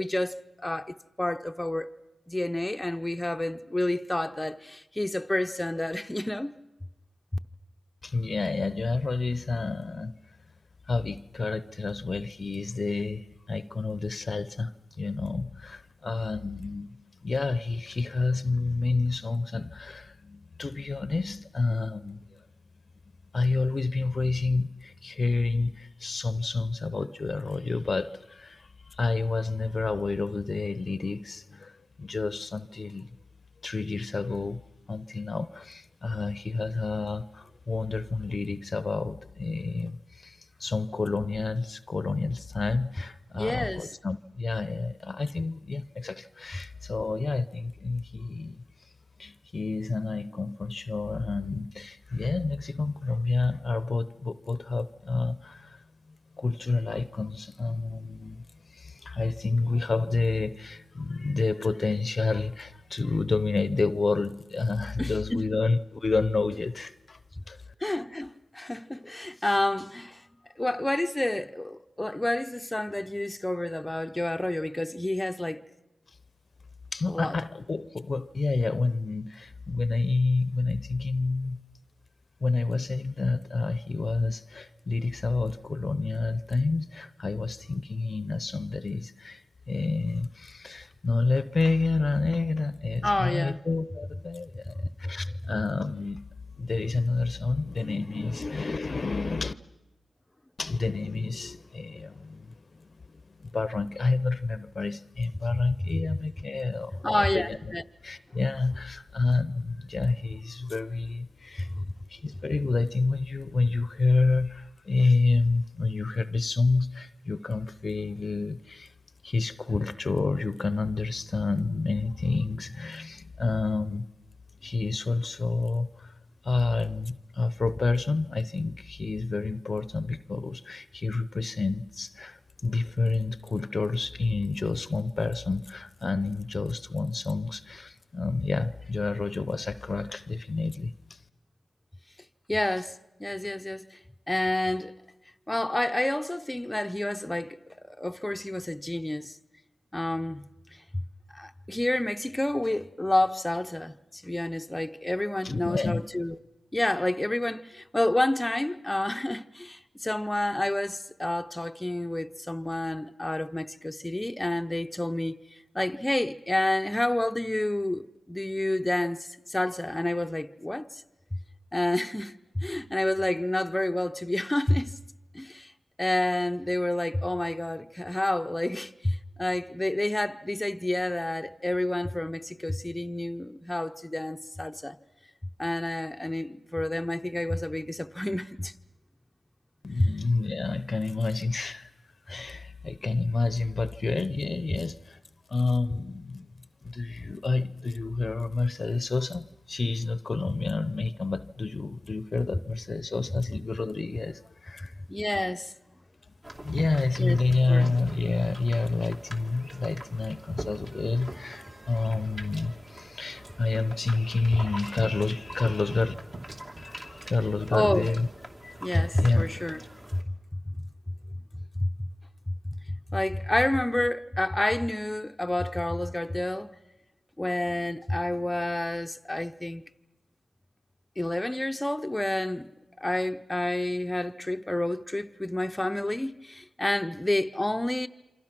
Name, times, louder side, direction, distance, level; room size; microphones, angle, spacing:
voice 1, 0.0-1.9 2.3-6.5 43.3-43.9 65.0-65.4 67.8-70.2 70.6-75.6 77.1-77.4 93.0-93.6 105.9-106.0 107.0-107.8 111.7-111.9 142.5-142.9 143.2-144.0 144.3-144.9 145.5-149.4 149.9-150.5 150.9-151.0 151.3-156.3 156.7-165.4 165.7-171.0 171.3-171.4 171.7-174.9 175.3-175.7 176.0-185.0 185.6-188.7 190.0-190.1 205.1-205.7 207.2-207.4 207.7-207.8 217.7-218.1 218.8-219.8 220.1-220.7 221.8-222.1 222.5-226.7 227.4-229.8 231.2-232.7 233.0-238.1, left 1 dB, 15° left, 0.8 m, -29 dB
voice 2, 8.0-10.1 10.8-17.0 17.2-22.4 23.3-33.1 33.6-34.6 34.9-48.6 49.2-67.2 67.5-67.6 76.9-81.6 82.4-89.4 89.7-96.2 96.6-99.5 100.6-107.7 108.0-111.7 112.1-118.9 119.2-124.1 124.6-126.1 126.4-141.2 155.4-156.0 189.8-191.9 192.3-195.2 195.5-196.5 196.8-204.9 206.6-216.1 216.8-218.3 218.6-219.5, left 3 dB, 50° left, 0.7 m, -29 dB
sound 1, 206.4-220.2, right 1 dB, 35° right, 2.7 m, -42 dB
27.5 x 25.5 x 6.0 m
cardioid pair, 60°, 0 cm